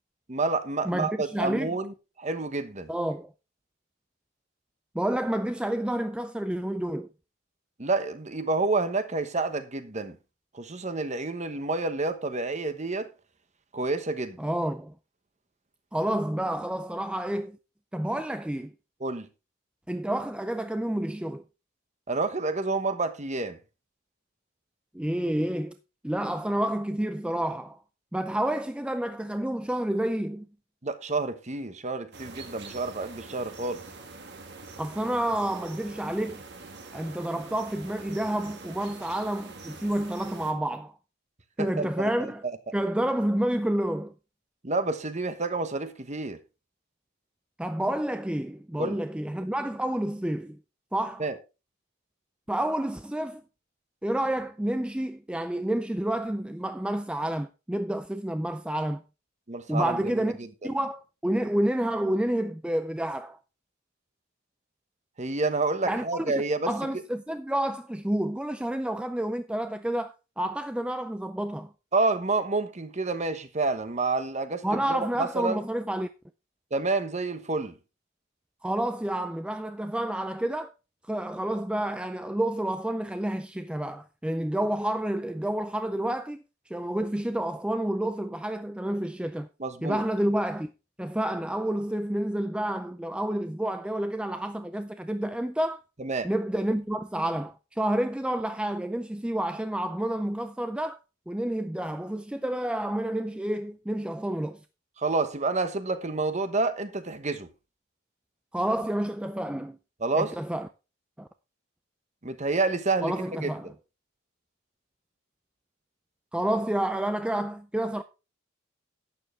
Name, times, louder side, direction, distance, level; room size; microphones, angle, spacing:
voice 1, 0.3-2.9 7.8-10.2 10.5-13.1 13.7-14.4 19.0-19.3 22.1-23.6 30.8-33.8 41.6-42.3 44.6-46.4 48.8-49.0 51.2-51.3 59.5-60.5 65.2-66.7 71.9-75.6 76.7-77.7 89.6-90.0 96.0-96.3 105.0-107.5 110.0-110.3 112.2-113.7, right 3 dB, 35° right, 1.1 m, -29 dB
voice 2, 0.8-1.7 2.9-3.3 4.9-7.1 14.4-14.9 15.9-17.6 17.9-18.7 19.9-21.4 24.9-25.8 26.0-27.8 28.1-30.5 34.8-36.4 36.9-40.9 41.6-42.4 42.7-44.1 47.6-50.6 50.9-51.3 52.5-53.4 54.0-59.0 59.7-60.4 60.6-63.4 65.9-71.7 74.6-76.1 78.6-80.7 81.0-86.4 86.7-89.5 89.8-90.7 91.0-95.8 96.2-101.0 101.3-104.6 108.5-109.8 110.1-110.7 111.2-111.3 113.0-113.7 116.3-118.0, right 1 dB, 5° right, 0.4 m, -29 dB
sound 1, 32.1-40.5, right 3 dB, 55° right, 1.9 m, -45 dB
11.5 x 9.2 x 3.3 m
head